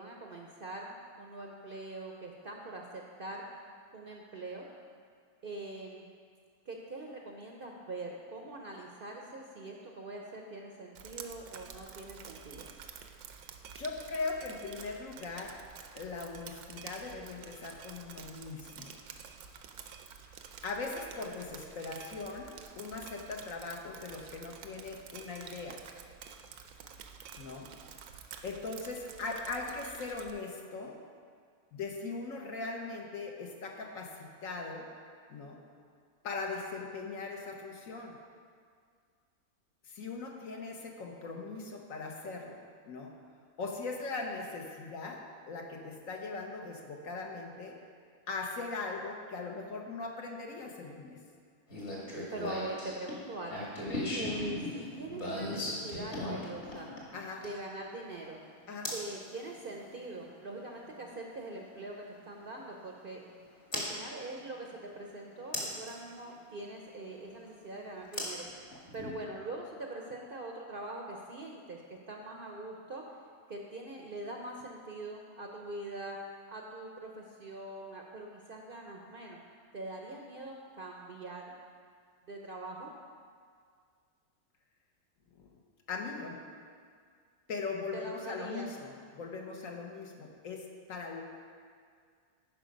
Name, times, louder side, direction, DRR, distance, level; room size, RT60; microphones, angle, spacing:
voice 1, 0.0-3.4 3.9-4.7 5.4-6.1 6.7-12.7 52.3-53.9 54.1-56.9 57.4-58.4 58.9-62.0 62.3-63.2 63.7-73.0 73.5-76.2 76.5-79.4 79.7-81.5 82.3-82.9 87.9-88.7, right 2 dB, 50° right, 0 dB, 0.7 m, -43 dB
Drip, 10.9-30.3, right 7 dB, 80° right, 1.1 m, -49 dB
voice 2, 13.8-15.6 15.9-18.9 20.6-22.5 22.7-25.8 27.4-27.7 28.4-31.0 31.7-34.9 35.3-35.6 36.2-38.2 39.8-43.1 43.6-47.7 48.3-51.2 57.1-57.4 58.7-58.9 85.3-85.5 85.9-86.4 87.5-91.2, left 3 dB, 65° left, 1 dB, 1.3 m, -40 dB
sound 1, 51.7-57.7 58.8-59.1 61.0-61.1 63.7-63.9 65.5-65.9 68.1-69.1, left 1 dB, 50° left, 2.0 m, -37 dB
11.0 x 5.0 x 5.1 m, 2.1 s
omnidirectional pair, 1.6 m